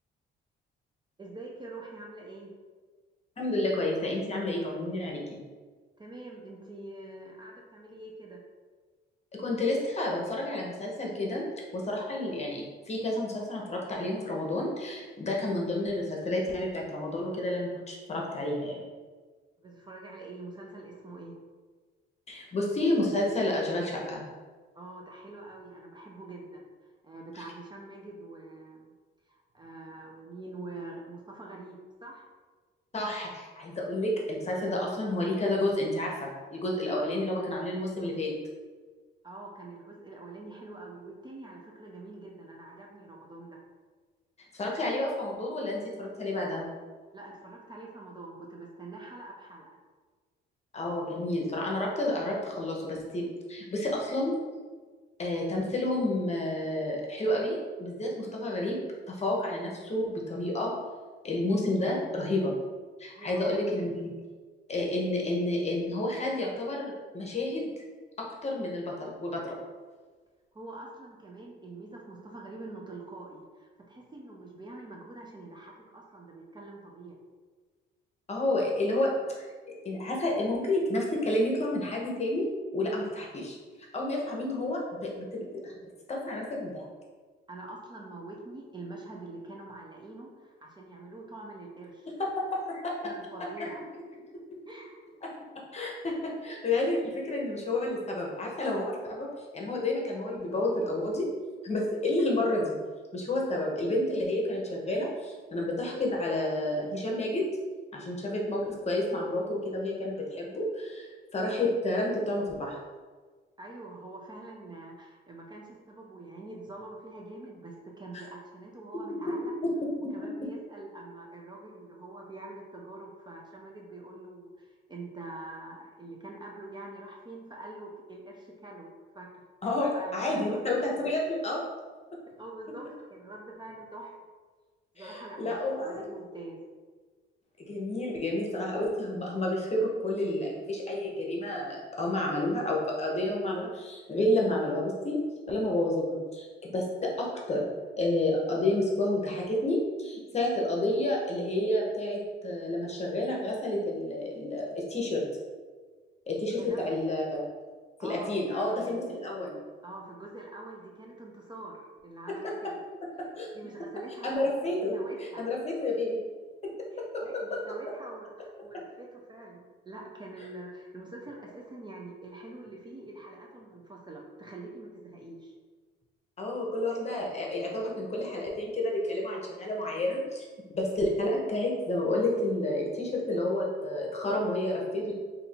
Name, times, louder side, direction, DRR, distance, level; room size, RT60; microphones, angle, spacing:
voice 1, 1.2-2.5 6.0-8.4 19.6-21.3 24.7-26.7 27.0-28.9 29.3-32.3 39.2-43.6 47.1-49.7 63.1-63.6 70.5-77.2 87.5-92.1 93.0-93.8 94.6-95.1 113.6-119.5 120.1-128.9 129.1-129.3 129.6-130.9 132.3-134.1 134.9-136.6 156.6-156.9 158.0-159.1 159.8-162.7 163.5-164.5 164.8-165.4 166.9-175.5, right 2 dB, 20° right, -1 dB, 0.5 m, -45 dB
voice 2, 3.4-5.4 9.4-11.4 11.7-18.8 22.3-24.2 27.4-27.5 32.9-38.3 44.5-46.7 50.7-54.3 55.2-58.8 59.1-60.7 61.2-62.5 63.0-64.1 64.7-67.7 68.2-69.6 78.3-83.6 83.9-85.7 86.1-86.9 92.2-92.9 93.6-93.7 95.7-99.3 99.5-101.3 101.6-102.7 103.1-107.5 107.9-112.8 118.1-118.2 129.6-131.6 135.0-136.1 137.7-145.2 145.5-147.7 148.0-155.2 156.3-157.4 158.0-159.6 162.4-162.5 163.2-163.5 164.2-164.9 165.2-166.2 167.1-167.2 167.5-167.6 176.4-180.4 180.7-185.1, left 1 dB, 35° left, -2 dB, 0.9 m, -30 dB
2.7 x 2.6 x 4.2 m, 1.4 s
cardioid pair, 90°, 20 cm